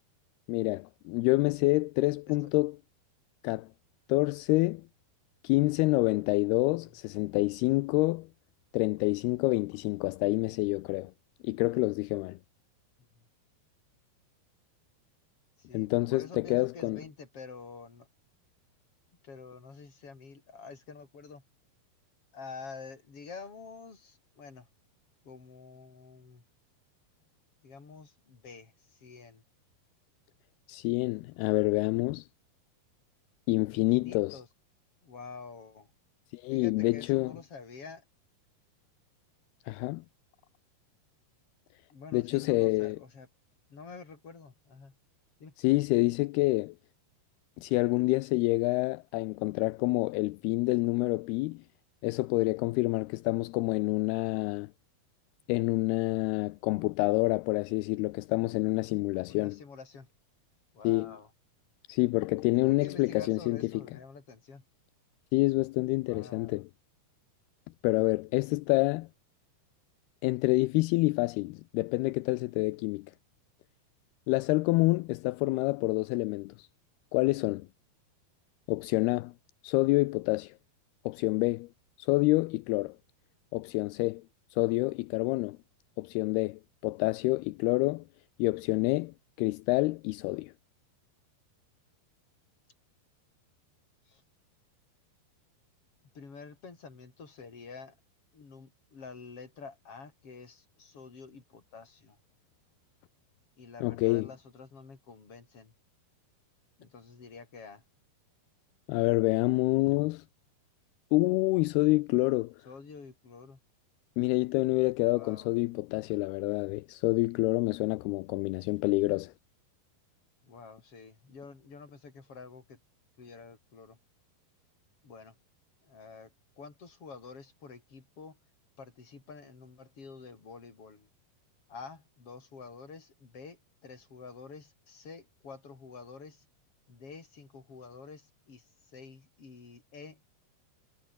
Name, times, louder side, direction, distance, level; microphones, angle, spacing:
voice 1, 0.5-2.8 3.4-3.7 4.1-4.8 5.4-8.3 8.7-11.1 11.4-12.4 15.7-17.0 30.7-32.3 33.5-34.4 36.3-37.3 39.7-40.0 42.1-43.0 45.6-46.7 47.6-51.6 52.0-54.7 55.5-59.6 60.8-61.2 61.9-63.6 65.3-66.6 67.8-69.1 70.2-73.1 74.3-76.7 77.1-77.7 78.7-79.3 79.6-80.5 81.1-81.7 82.0-83.0 83.5-84.2 84.5-85.6 86.0-88.0 88.4-90.5 103.8-104.3 108.9-110.2 111.1-112.6 114.2-119.3, left 22 dB, 80° left, 2.6 m, -27 dB
voice 2, 6.5-6.9 13.0-13.3 15.6-18.1 19.2-21.4 22.3-24.7 25.3-26.4 27.6-29.4 33.7-34.5 35.0-35.9 36.5-38.0 41.9-43.3 43.7-45.0 45.4-45.6 59.2-60.1 60.7-61.3 62.5-64.6 66.1-66.6 94.1-94.2 96.1-98.0 98.3-102.2 103.6-105.7 106.8-107.8 112.7-113.6 115.1-115.5 120.4-122.8 123.2-124.0 125.0-125.4 125.8-128.4 128.8-131.1 131.7-136.5 136.9-140.4, left 5 dB, 35° left, 5.3 m, -48 dB
omnidirectional pair, 4.6 m